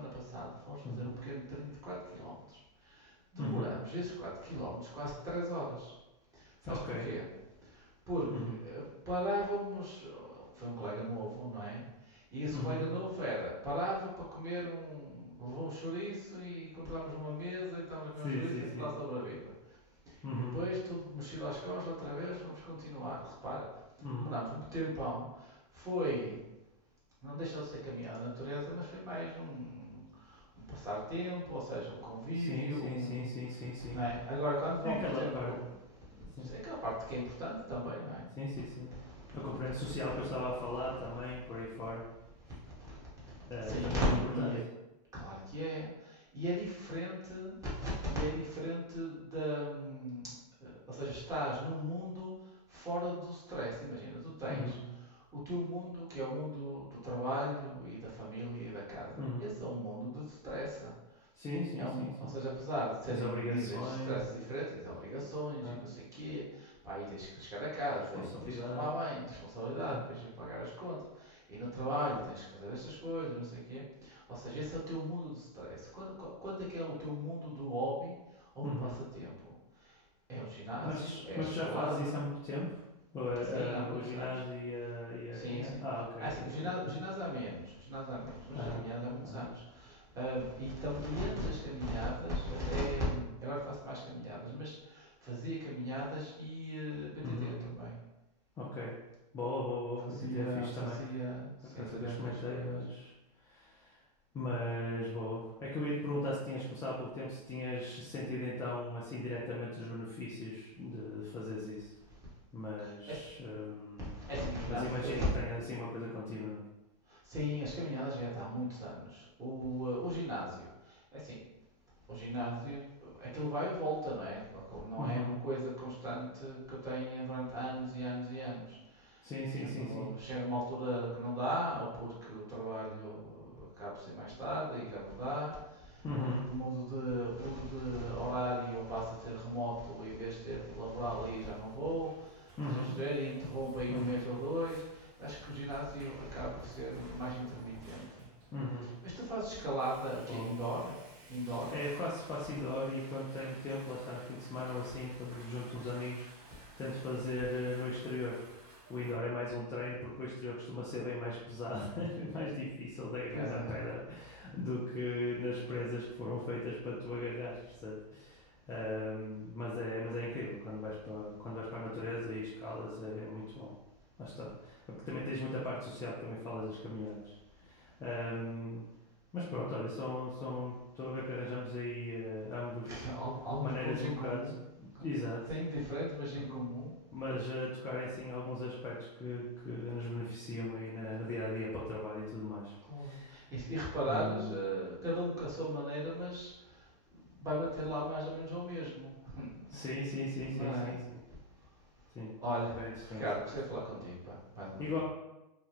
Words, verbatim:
semana passada fomos fazer um pequeno treino de quatro quilómetros. Demoramos uhum. esses quatro quilómetros quase três horas. Sabes okay. porquê? Porque uhum. parávamos, foi um colega novo, não é? E esse uhum. colega novo era, parava para comer um, levou um chouriço e comprámos uma mesa e estávamos a comer um chouriço e falar sobre a vida. Uhum. Depois tudo mochila às costas, outra vez, vamos continuar. Repara, uhum. demorámos um tempão. Foi, não deixou de ser caminhar na natureza, mas foi mais um, um passar tempo, ou seja, um convívio. Sim, sim, sim, sim, sim. Não é? Agora, quando vamos fazer parte, aquela parte que é importante também, não é? Sim, sim, sim. A componente social que eu estava a falar também, por aí fora. É, sim, é importante. Claro que é. E é diferente, e é diferente da, ou seja, estás num mundo fora do stress. Imagina, tu tens uhum. o teu mundo, que é o mundo do trabalho e da família e da casa. Uhum. Esse é um mundo de stress. Sim, sim, é um, sim, sim. Ou seja, apesar de serem obrigações, stress diferentes, tens obrigações uhum. e não sei o quê, pá, aí tens que chegar a casa, tens que tomar bem, responsabilidade, tens que pagar as contas. E no trabalho tens que fazer estas coisas, não sei o quê. Ou seja, esse é o teu mundo do stress. Quando, quando é que é o teu mundo do hobby ou do uhum. passatempo? É o ginásio. Mas, é mas já fazes isso há muito tempo? Ou é, sim, é, o ginásio e a... E a sim, sim. Ah, ok. Ah, sim, o ginásio, o ginásio há menos. O ginásio há menos. Mas já caminhado há muitos anos. Uh, e então, menos as caminhadas, até... Agora faço mais caminhadas, mas fazia caminhadas e uh, B T T uhum. também. Ok. Boa, boa, boa. Fazia, fixe também. Fazia mas... Mas, boa. É que eu ia te perguntar se tinhas começado há pouco tempo, se tinhas sentido então, assim, diretamente os benefícios de fazeres isso. Mas, é, um, é assim, mas imagino que tenha assim uma coisa contínua. Sim, as caminhadas já há muitos anos. O, o ginásio, é assim, o ginásio, aquilo vai e volta, não é? Não é uma coisa constante que eu tenha durante anos e anos e anos. Sim, sim, sim. sim. Chega uma altura que não dá, ou porque o trabalho acaba por ser mais tarde e quer mudar. Uhum. O mundo de, de horário passa a ser remoto e em vez de ser laboral ali já não vou. Uhum. Ver, interrompo aí um mês ou dois. Acho que o ginásio acaba por ser mais intermitente. Uhum. Mas tu fazes escalada aqui indoor? indoor? É, faço, faço indoor e quando tenho tempo, lá está no fim de semana ou assim, quando junto uns amigos, tento fazer no exterior. O indoor é mais um treino porque o exterior costuma ser bem mais pesado, mais difícil de agarrar a pedra do que nas presas que foram feitas para tu agarrar, percebe? Um, mas, é, mas é incrível quando vais para, quando vais para a natureza e escalas, é muito bom. Lá está. Porque também tens muita parte social que também falas das caminhadas. Um, mas pronto, olha, são, são, estou a ver que arranjamos aí uh, ambos maneiras um bocado. Exato. Sim, diferente, mas em comum. Mas uh, tocarem assim em alguns aspectos que, que nos beneficiam aí na, no dia a dia para o trabalho e tudo mais. E se reparares, uh, cada um com a sua maneira, mas vai bater lá mais ou menos ao mesmo. Sim, sim, sim, sim. sim, sim. sim. Olha, bem, Ricardo, gostei de falar contigo, pá. Igual.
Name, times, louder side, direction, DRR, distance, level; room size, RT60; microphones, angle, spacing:
voice 1, 0.0-5.9 6.3-7.2 7.6-19.8 20.1-23.7 24.2-26.4 27.2-33.3 33.9-35.6 36.1-38.3 38.9-39.4 39.8-39.9 42.4-44.6 45.1-50.3 50.6-54.8 55.1-60.9 61.8-80.0 80.3-82.2 83.5-84.4 85.3-85.8 86.2-98.0 100.0-102.8 112.1-112.2 112.8-113.2 114.0-115.3 117.1-121.4 122.1-129.3 129.6-136.1 136.3-148.3 149.0-151.0 151.3-151.8 163.3-163.8 182.8-184.6 184.9-185.1 185.5-186.9 192.9-199.8 200.5-201.0 201.6-201.7 202.4-202.8 203.0-205.0, equal, 15° right, -7 dB, 1.2 m, -38 dB
voice 2, 0.8-1.2 3.4-3.7 6.7-7.1 8.3-8.6 12.5-12.9 18.2-18.9 20.2-20.6 24.0-24.3 32.3-34.0 34.8-35.5 36.2-36.5 38.4-38.9 39.3-42.0 43.5-44.5 54.5-54.8 59.2-59.6 61.3-62.3 63.1-64.5 65.6-65.8 68.3-68.9 69.9-70.0 78.6-79.0 80.8-82.8 83.1-86.9 88.5-88.8 89.2-89.5 97.2-97.6 98.6-98.9 99.3-101.0 101.7-103.1 103.4-104.0 104.3-111.9 112.5-114.1 114.7-116.6 125.0-125.3 129.2-130.1 136.0-136.4 142.6-143.0 143.9-144.2 148.5-148.9 150.3-150.5 151.7-158.4 158.9-173.7 174.2-178.8 179.3-183.1 183.6-184.4 184.8-185.4 186.3-186.5 187.1-193.5 194.1-194.6 199.7-201.2 202.1-202.3 202.7-203.2 204.8-205.0, left 2 dB, 15° left, -6 dB, 0.4 m, -38 dB
Water / Toilet flush, 141.6-159.1, right 1 dB, 65° right, 1.1 m, -57 dB
2.8 x 2.2 x 3.3 m, 0.97 s
hypercardioid pair, 130°, 21 cm